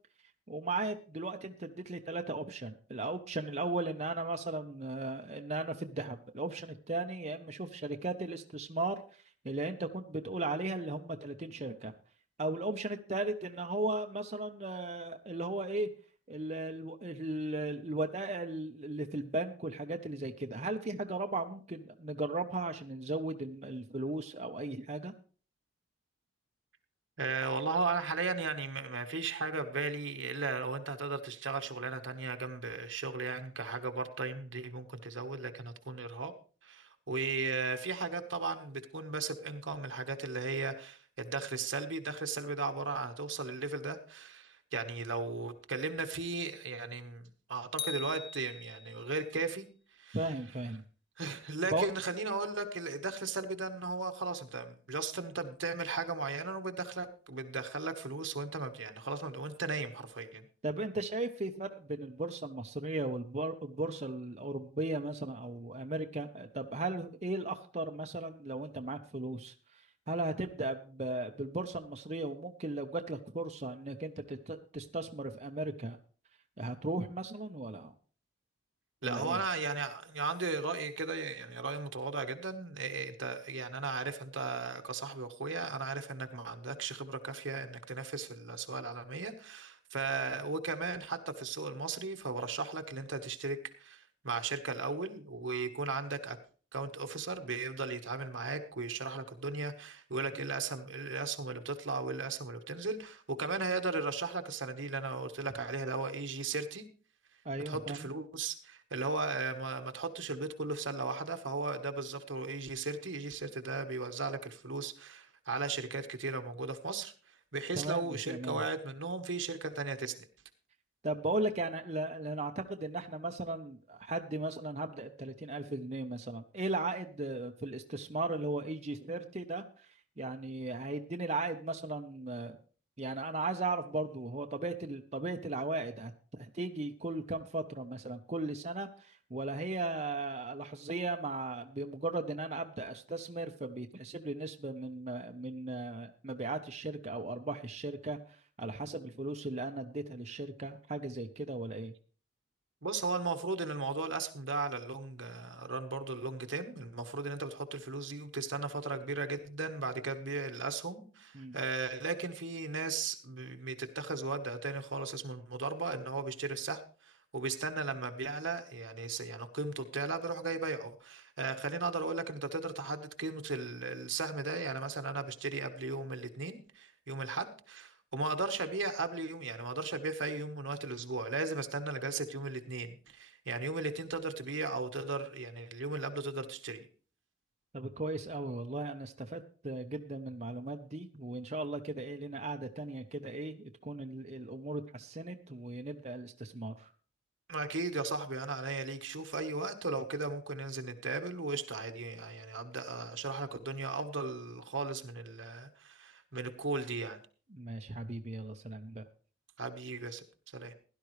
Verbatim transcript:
ومعايا دلوقتي انت اديت لي ثلاثة اوبشن. الاوبشن الاول ان انا مثلا آه، ان انا في الذهب. الاوبشن الثاني يا اما اشوف شركات الاستثمار اللي انت كنت بتقول عليها اللي هم ثلاثين شركة. او الاوبشن الثالث ان هو مثلا آه، اللي هو ايه ال- ال- ال- الودائع اللي في البنك والحاجات اللي زي كده. هل في حاجة رابعة ممكن نجربها عشان نزود الم- الفلوس او اي حاجة؟ أه والله أنا حاليا يعني م- ما فيش حاجة في بالي إلا لو أنت هتقدر تشتغل شغلانة تانية جنب الشغل، يعني كحاجة بارت تايم دي ممكن تزود، لكن هتكون إرهاق. وفي حاجات طبعا بتكون باسيف انكم، الحاجات اللي هي الدخل السلبي. الدخل السلبي ده عبارة عن هتوصل للليفل ده، يعني لو اتكلمنا فيه يعني أعتقد الوقت يعني غير كافي. فاهم فاهم. لكن بق- خليني اقول لك الدخل السلبي ده ان هو خلاص انت جاست انت بتعمل حاجه معينه وبتدخلك بتدخلك فلوس، وانت ما بت- يعني خلاص ما بت- وانت نايم حرفيا. طب انت شايف في فرق بين البورصة المصرية والبورصة الأوروبية مثلا أو أمريكا؟ طب هل ايه الأخطر مثلا لو انت معاك فلوس؟ هل هتبدأ ب- بالبورصة المصرية وممكن لو جات لك فرصة انك انت تت- تستثمر في أمريكا هتروح مثلا ولا لا ولا هو انا ايه؟ يعني يعني عندي راي كده، يعني راي متواضع جدا. إيه انت يعني انا عارف انت كصاحبي واخويا، انا عارف انك ما عندكش خبره كافيه انك تنافس في الاسواق العالميه. ف وكمان حتى في السوق المصري، فبرشح لك ان انت تشترك مع شركه الاول، ويكون عندك اكونت اوفيسر بيفضل يتعامل معاك ويشرح لك الدنيا، يقول لك ايه الاسهم إيه الاسهم اللي بتطلع وايه الاسهم اللي بتنزل. وكمان هيقدر يرشح لك الصناديق اللي انا قلت لك عليها، اللي هو اي جي ثلاثين. ايوه بتحط فاهم. الفلوس اللي هو آه، ما, ما تحطش البيض كله في سلة واحدة. فهو ده بالظبط هو اي جي ثلاثين. اي جي ثلاثين ده بيوزع لك الفلوس على شركات كتيرة موجودة في مصر، بحيث لو تمام شركة تمام. وقعت منهم في شركة تانية تسند. طب بقول لك يعني لا لا نعتقد ان احنا مثلا حد مثلا هبدأ ب ثلاثين ألف جنيه مثلا، ايه العائد في الاستثمار اللي هو اي جي ثلاثين ده؟ يعني هيديني العائد مثلا؟ يعني انا عايز اعرف برضو هو طبيعة ال- طبيعة العوائد هت- هتيجي كل كام فترة مثلا، كل سنة ولا هي لحظية مع بمجرد ان انا ابدأ استثمر فبيتحسب لي نسبة من من مبيعات الشركة او ارباح الشركة على حسب الفلوس اللي انا اديتها للشركة، حاجة زي كده ولا ايه؟ بص هو المفروض ان الموضوع الاسهم ده على اللونج ران، برضو اللونج تيم، المفروض ان انت بتحط الفلوس دي وبتستنى فترة كبيرة جدا بعد كده تبيع الاسهم. مم. آه لكن في ناس ب- بتتخذ وضع تاني خالص اسمه المضاربة، ان هو بيشتري السهم وبيستنى لما بيعلى، يعني س- يعني قيمته بتعلى بيروح جاي بايعه. آه خليني اقدر اقول لك ان انت تقدر تحدد قيمة ال- السهم ده. يعني مثلا انا بشتري قبل يوم الاثنين، يوم الاحد، وما اقدرش ابيع قبل يوم، يعني ما اقدرش ابيع في اي يوم من وقت الاسبوع، لازم استنى لجلسه يوم الاثنين. يعني يوم الاثنين تقدر تبيع، او تقدر يعني اليوم اللي قبله تقدر تشتري. طب كويس قوي والله، انا استفدت جدا من المعلومات دي، وان شاء الله كده ايه لنا قعدة تانية كده ايه تكون ال- الامور اتحسنت ونبدأ الاستثمار. اكيد يا صاحبي، انا عينيا ليك، شوف اي وقت، ولو كده ممكن ننزل نتقابل وقشطه عادي، يعني ابدا اشرح لك الدنيا افضل خالص من ال من الكول دي يعني. ماشي حبيبي، يلا سلام بقى. حبيبي بس سلام.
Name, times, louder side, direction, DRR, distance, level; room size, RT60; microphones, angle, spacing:
voice 1, 0.5-9.0 9.4-11.9 12.4-15.9 16.3-25.1 50.1-50.8 51.7-51.9 60.6-69.8 70.1-76.0 76.6-77.9 79.0-79.4 100.3-100.6 107.4-108.1 117.8-118.6 121.0-129.6 130.2-132.6 133.0-136.1 136.4-148.2 148.6-151.9 161.3-161.6 187.7-196.9 207.5-209.0, right 2 dB, 35° right, 5 dB, 0.8 m, -37 dB
voice 2, 27.2-36.3 36.6-49.6 50.0-50.2 51.2-60.4 79.0-96.4 96.7-106.9 107.6-117.1 117.5-120.1 152.8-186.9 197.5-207.2 209.6-210.2 210.5-210.7, right 4 dB, 90° right, 7 dB, 1.3 m, -36 dB
sound 1, 47.8-49.2, left 5 dB, 50° left, 2.0 m, -41 dB
16.5 x 11.5 x 3.2 m, 0.39 s
head